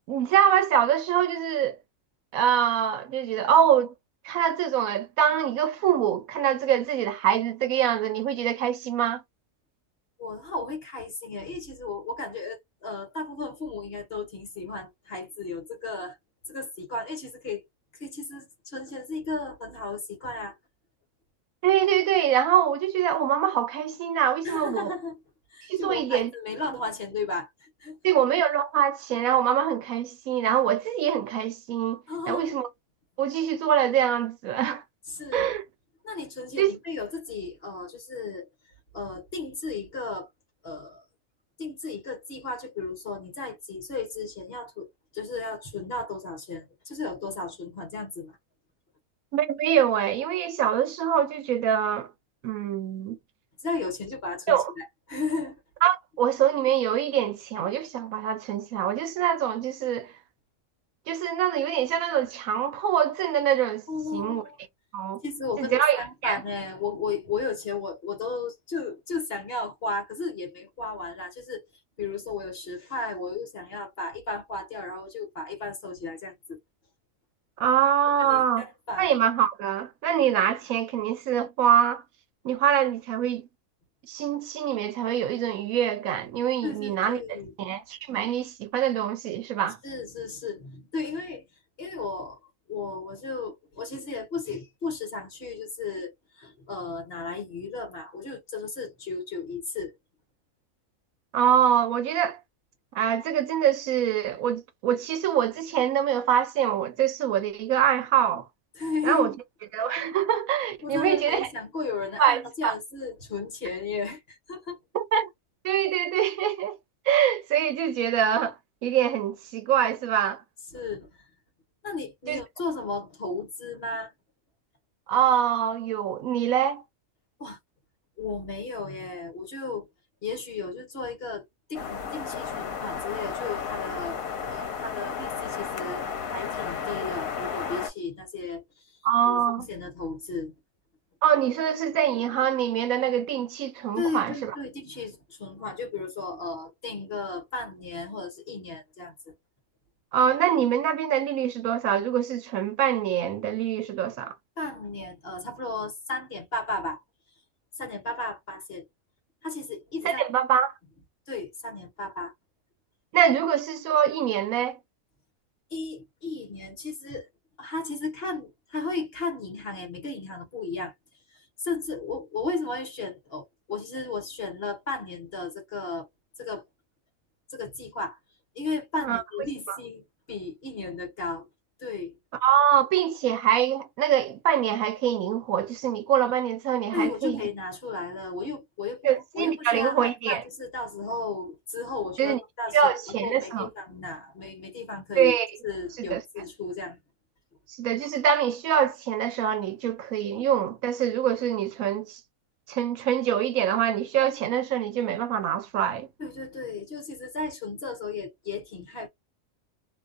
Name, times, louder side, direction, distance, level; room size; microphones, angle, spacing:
voice 1, 0.1-1.8 2.3-3.9 4.2-9.2 21.6-24.9 25.7-26.3 28.0-32.7 33.2-34.8 35.3-35.6 36.6-36.8 49.3-52.1 52.4-53.2 54.5-54.7 55.8-60.1 61.1-63.8 64.1-64.4 64.9-65.2 65.6-66.4 77.6-78.7 79.0-82.0 82.4-83.5 84.1-89.8 101.3-102.4 102.9-108.5 109.0-109.3 109.7-111.5 112.2-112.7 114.9-115.3 115.6-116.8 117.1-118.5 118.8-120.4 122.3-122.4 125.1-126.8 139.0-139.7 141.2-144.5 150.1-154.3 160.0-160.7 163.1-164.8 179.0-179.2 179.7-179.8 182.4-187.4 189.0-190.4 192.2-192.4 192.7-193.7 195.2-195.5 196.1-196.2 197.7-202.2 202.7-206.1, right 10 dB, 80° right, 1.1 m, -24 dB
voice 2, 10.2-16.2 16.5-17.6 17.9-20.6 24.4-25.2 25.5-28.0 32.1-32.6 35.1-35.5 36.0-38.5 38.9-40.3 40.6-41.0 41.6-48.4 53.6-55.6 63.9-64.6 65.2-71.7 72.0-76.6 78.2-79.1 86.6-87.5 89.8-91.4 91.8-92.4 92.7-99.9 108.8-109.4 110.8-114.8 120.7-121.1 121.8-124.1 127.4-127.6 128.2-129.9 130.2-134.2 134.5-139.0 139.3-140.6 143.9-149.3 154.6-157.0 157.8-158.8 159.4-160.2 161.3-162.3 165.7-167.3 167.6-170.9 171.3-176.1 176.4-176.6 177.5-178.2 178.5-181.5 181.8-182.2 186.9-189.1 189.3-195.3 195.6-197.0 206.2-209.1, left 3 dB, 50° left, 1.2 m, -34 dB
sound 1, 131.7-137.9, left 6 dB, 80° left, 1.1 m, -33 dB
2.6 x 2.2 x 2.5 m
omnidirectional pair, 1.4 m